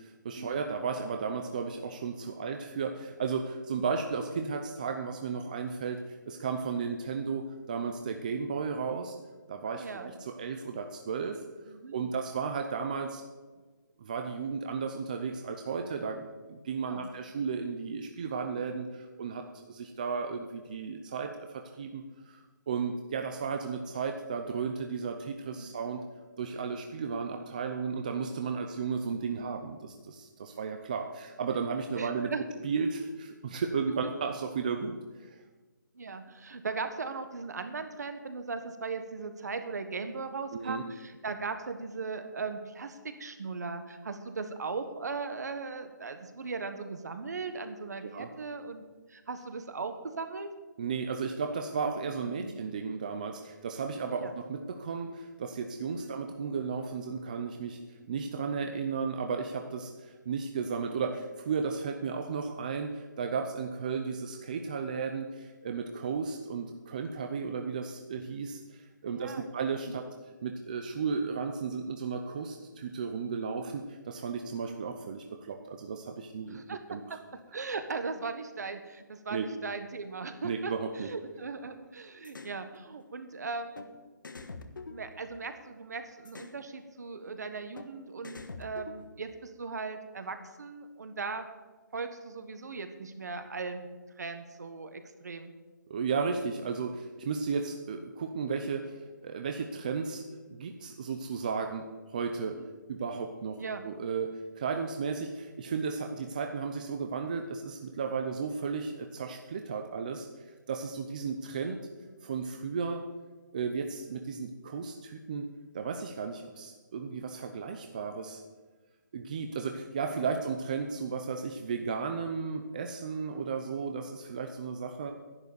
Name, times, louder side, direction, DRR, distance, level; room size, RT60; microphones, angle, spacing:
voice 1, 0.0-9.2 9.5-11.4 11.9-13.2 14.0-26.0 26.4-32.3 32.6-35.4 40.5-40.8 48.0-48.3 50.8-57.8 58.1-70.0 70.4-77.2 79.3-79.5 80.4-81.1 95.9-100.2 100.5-102.6 102.9-110.3 110.7-111.8 112.2-113.0 113.5-115.5 115.7-118.4 119.1-125.1, right 5 dB, 25° right, 5 dB, 0.6 m, -34 dB
voice 2, 9.7-10.1 11.6-12.1 16.8-17.1 25.5-25.7 29.3-29.5 31.5-31.6 32.0-32.4 33.9-34.1 35.9-50.5 52.4-52.5 54.1-54.3 55.9-56.1 58.0-58.1 69.0-69.5 69.9-70.0 76.4-76.8 77.5-83.8 84.9-91.5 91.9-93.9 94.2-95.5 102.5-102.7 103.6-103.8 114.1-114.2 120.1-120.3, right 4 dB, 60° right, 8 dB, 1.5 m, -38 dB
sound 1, 82.2-82.6 83.8-83.9 84.2-85.7 86.3-86.6 87.8-87.9 88.2-89.3, left 3 dB, 90° left, 1.5 m, -45 dB
11.0 x 10.5 x 6.9 m, 1.3 s
hypercardioid pair, 175°, 10 cm